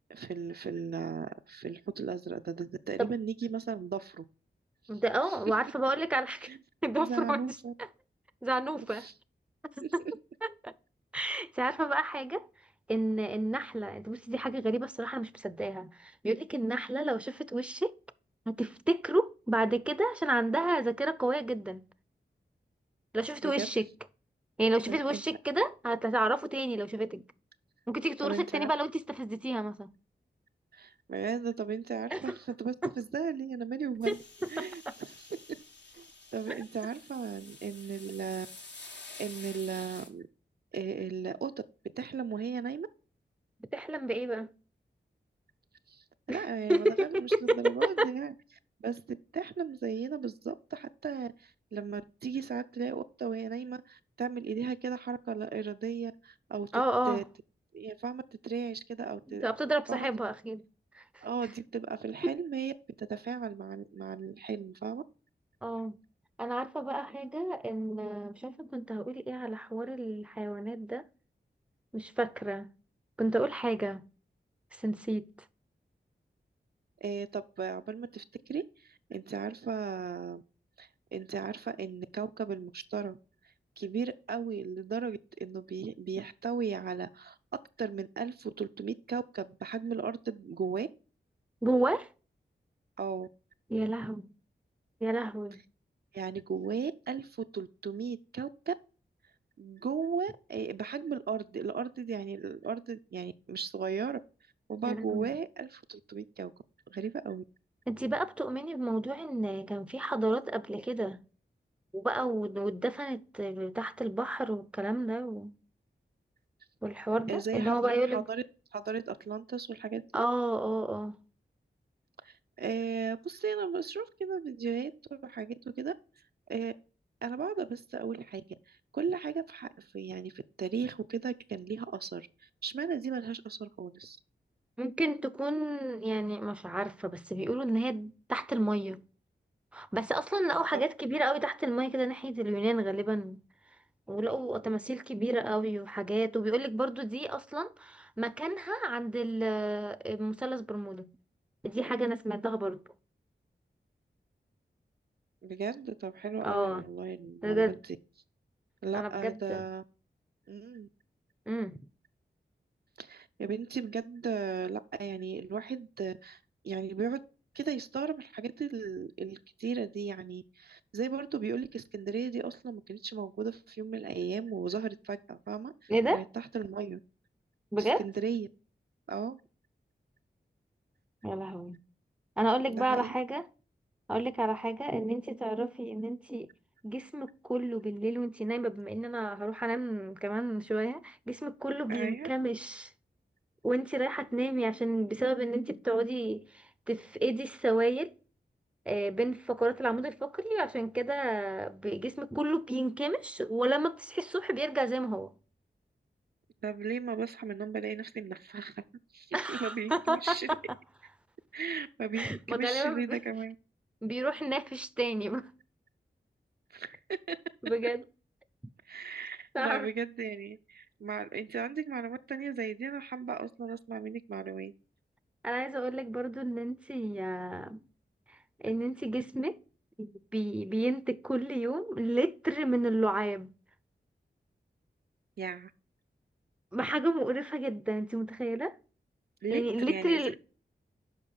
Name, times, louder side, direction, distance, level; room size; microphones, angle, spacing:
voice 1, 0.1-4.2 5.3-5.4 6.5-6.6 7.0-7.7 8.7-9.1 9.8-9.9 23.4-23.7 24.9-25.2 28.2-28.7 30.7-34.2 34.5-35.6 35.9-36.1 36.3-38.5 38.7-40.3 40.7-41.5 42.0-42.9 45.9-48.3 48.8-57.2 57.7-59.5 59.9-60.1 61.2-62.7 63.0-65.0 77.0-80.4 80.8-83.2 83.8-87.4 87.8-90.9 93.0-93.3 96.1-98.7 99.6-104.2 104.7-106.5 106.9-107.4 117.3-118.4 118.7-120.3 122.2-125.9 126.5-126.7 127.2-128.4 128.7-134.2 140.7-140.8 155.4-157.8 158.8-159.8 160.5-160.9 163.0-166.4 166.6-167.2 167.5-177.0 177.8-178.5 179.1-179.4 182.7-183.1 191.9-192.3 206.6-208.8 209.1-210.5 211.5-213.6 216.7-217.0 217.3-217.4 218.9-224.7 235.4-235.7 239.4-240.2, right 6 dB, 60° right, 0.4 m, -36 dB
voice 2, 4.9-6.5 6.8-7.9 8.4-9.1 9.8-10.0 10.4-10.7 11.1-12.5 12.9-17.9 18.5-21.8 23.1-23.9 24.6-27.2 27.9-29.9 32.1-32.4 32.8-32.9 34.1-34.2 34.6-34.9 36.5-36.6 43.7-44.5 46.3-46.4 46.7-48.1 56.7-57.2 59.3-60.6 60.9-61.2 62.2-62.3 65.6-66.0 66.4-71.1 71.9-72.7 73.2-74.0 74.7-75.3 91.6-92.1 93.7-94.3 95.0-95.6 104.8-105.3 107.9-111.2 111.9-115.5 116.8-118.2 120.1-121.2 134.8-139.0 139.7-143.4 144.1-151.1 151.6-152.8 156.4-156.9 157.4-157.8 158.9-159.7 161.5-161.8 175.9-176.2 177.7-178.0 181.2-181.8 182.4-183.5 184.1-186.5 186.8-192.9 193.6-198.1 198.9-205.3 209.3-210.6 212.2-213.2 214.0-215.5 217.6-218.0 219.5-219.9 225.4-227.8 228.6-229.6 230.0-233.5 236.7-238.8 239.5-240.4, right 2 dB, 5° right, 0.5 m, -31 dB
sound 1, 34.0-40.1, left 3 dB, 70° left, 1.6 m, -50 dB
6.6 x 5.2 x 5.3 m
wide cardioid pair, 70°, 19 cm